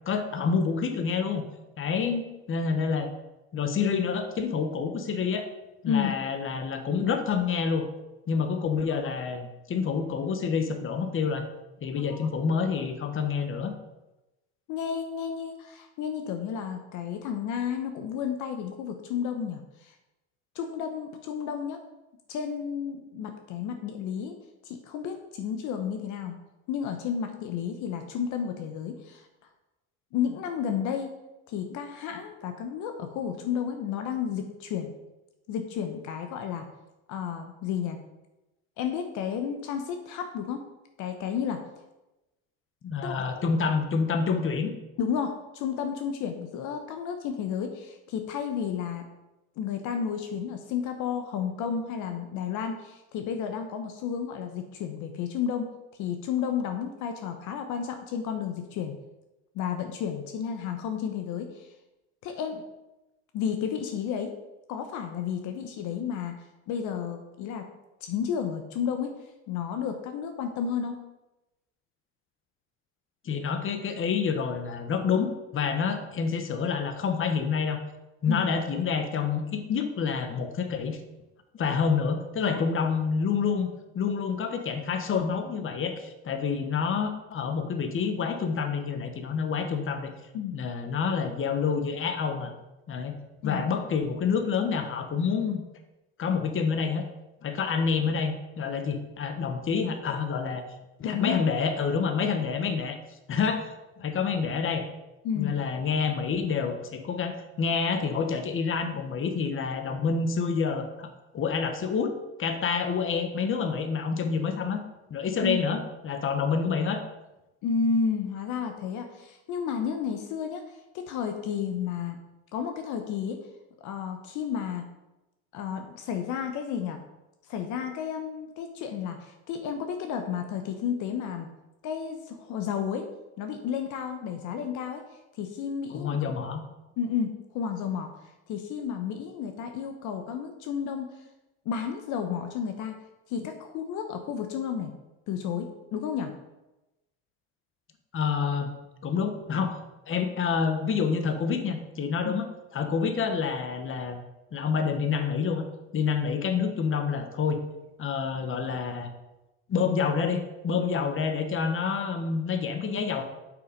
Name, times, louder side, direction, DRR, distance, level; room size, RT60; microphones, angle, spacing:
voice 1, 0.1-1.4 1.8-2.1 2.5-3.1 3.5-5.5 5.8-7.9 8.3-11.5 11.8-13.7 42.8-44.7 73.2-77.8 78.2-81.0 81.5-83.7 83.9-90.1 90.5-92.5 92.9-93.2 93.4-95.6 96.2-97.1 97.4-100.6 101.0-103.0 103.3-104.9 105.4-112.1 112.4-114.8 115.1-117.0 135.9-136.6 148.1-148.8 149.0-149.8 150.1-152.5 152.7-154.2 154.5-155.6 155.9-157.6 158.0-159.1 159.7-163.2, left 5 dB, 40° left, 7 dB, 1.3 m, -28 dB
voice 2, 14.7-19.9 20.5-21.8 22.3-24.4 24.6-26.3 26.7-29.3 30.1-31.1 31.5-34.9 35.5-36.7 37.1-38.0 38.8-40.6 41.0-41.6 43.0-43.2 45.0-49.0 49.6-55.7 56.0-58.9 59.5-61.7 62.2-62.6 63.3-64.3 64.7-66.3 66.7-67.7 68.0-69.1 69.5-70.9 78.3-78.5 82.4-82.6 90.3-90.6 93.4-93.6 101.0-101.4 105.2-105.5 115.4-115.6 117.6-122.2 122.5-123.4 123.8-124.8 125.5-127.0 127.5-131.5 131.8-133.1 133.4-135.0 135.4-136.2 137.0-138.1 138.5-141.1 141.6-142.9 143.3-144.9 145.3-146.3 152.2-152.3, left 7 dB, 70° left, 6 dB, 1.0 m, -32 dB
7.7 x 6.1 x 5.2 m, 0.99 s
supercardioid pair, 100°, 31 cm